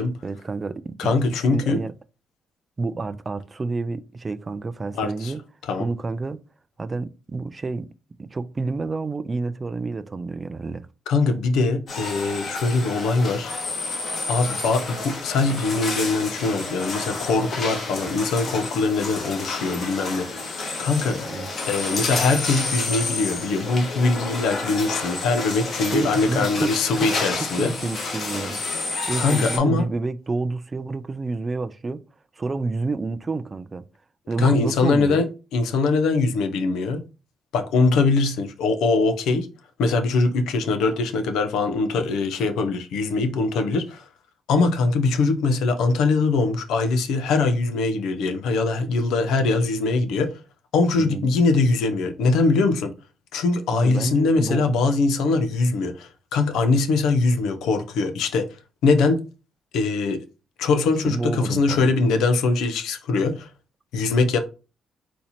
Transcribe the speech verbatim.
Evet kanka. Kanka ismi çünkü eğer bu Art Artsu diye bir şey kanka, felsefeci. artı Onu tamam. kanka zaten bu şey çok bilinmez ama bu iğne teoremiyle tanınıyor genelde. Kanka bir de e, şöyle bir olay var. Abi ba- bu sadece iğne üzerinden düşünüyoruz yani. Mesela korkular falan. İnsanın korkuları neden oluşuyor bilmem ne. Kanka e, mesela her çocuk yüzmeyi biliyor. Biliyor. Bu, bu bilgi illa ki duymuşsundur. Her bebek çünkü Evet, anne yüzme karnında bir çok sıvı çok içerisinde. gerçekçi yüzüyor. Evet kanka, Kanka mesela bir ama bebek doğdu, suya bırakıyorsun, yüzmeye başlıyor. Sonra bu yüzmeyi unutuyor mu kanka? Mesela kanka bu nasıl insanlar oluyor? neden insanlar neden yüzme bilmiyor? Bak unutabilirsin. O, o okey. Mesela bir çocuk üç yaşına dört yaşına kadar falan unuta, e, şey yapabilir. Yüzmeyip unutabilir. Ama kanka bir çocuk mesela Antalya'da doğmuş. Ailesi her ay yüzmeye gidiyor diyelim. Ha, ya da yılda her yaz yüzmeye gidiyor. Ama bu Hı çocuk hı. yine de yüzemiyor. Neden biliyor musun? Çünkü Kanka ailesinde bence mesela doğ bazı insanlar yüzmüyor. Kanka annesi mesela yüzmüyor, korkuyor. İşte neden? Ee, ço- sonra çocuk da boğulurum kafasında şöyle falan. bir neden sonuç ilişkisi kuruyor. Yüzmek ya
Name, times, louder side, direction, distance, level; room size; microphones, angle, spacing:
voice 1, 0.2-1.2 1.5-1.9 2.8-5.4 5.8-6.4 6.8-7.9 8.2-10.9 21.2-21.5 25.9-28.6 29.1-32.0 32.3-33.8 34.3-35.3 51.0-51.3 53.7-54.8 61.0-62.0, right 3 dB, 30° right, 0.4 m, -29 dB
voice 2, 1.0-1.8 4.9-5.3 5.6-5.9 11.1-13.5 14.3-20.4 20.8-21.2 21.6-27.7 29.2-29.8 34.4-35.3 35.5-37.0 37.5-39.5 39.8-44.0 44.5-50.4 50.7-52.9 53.3-58.5 58.8-59.2 59.7-60.2 60.6-63.5 63.9-64.4, left 3 dB, 85° left, 0.7 m, -22 dB
sound 1, 11.9-29.6, left 3 dB, 50° left, 1.4 m, -30 dB
4.2 x 2.8 x 4.1 m
cardioid pair, 90°, 0 cm